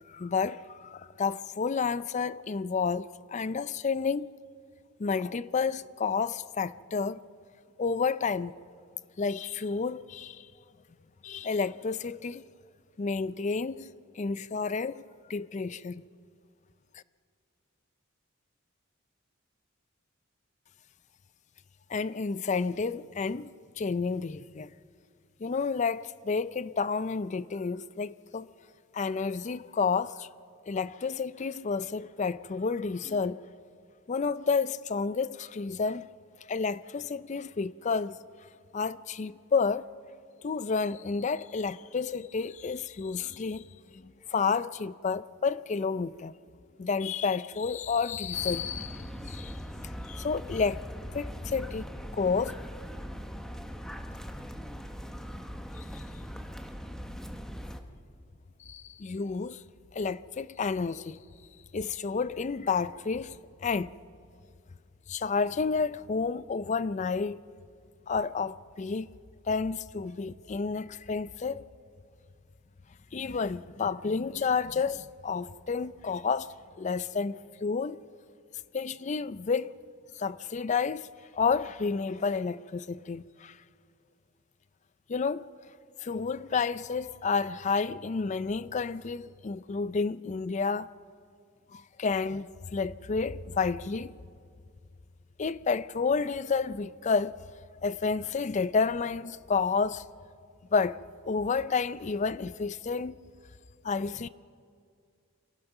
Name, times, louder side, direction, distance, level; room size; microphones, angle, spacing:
voice 1, 0.1-4.3 5.0-7.2 7.8-8.5 9.2-10.5 11.2-12.4 13.0-13.9 14.2-15.0 15.3-16.0 21.9-24.7 25.4-28.5 28.9-30.3 30.7-33.4 34.1-36.1 36.5-38.2 38.7-39.8 40.4-43.7 43.9-46.3 46.8-49.6 50.1-50.8 51.1-51.9 52.1-52.6 55.9-56.0 58.7-59.6 59.9-61.2 61.7-63.4 63.6-63.9 65.1-67.4 68.1-69.1 69.5-71.6 73.1-78.0 78.7-79.7 80.2-81.1 81.3-83.6 85.1-85.5 86.0-90.9 91.7-94.1 95.4-97.4 97.8-100.0 100.7-101.0 101.3-103.2 103.8-104.3, left 5 dB, 35° left, 0.4 m, -30 dB
sound 1, 48.3-57.8, equal, 5° left, 0.9 m, -41 dB
26.5 x 17.5 x 5.9 m
head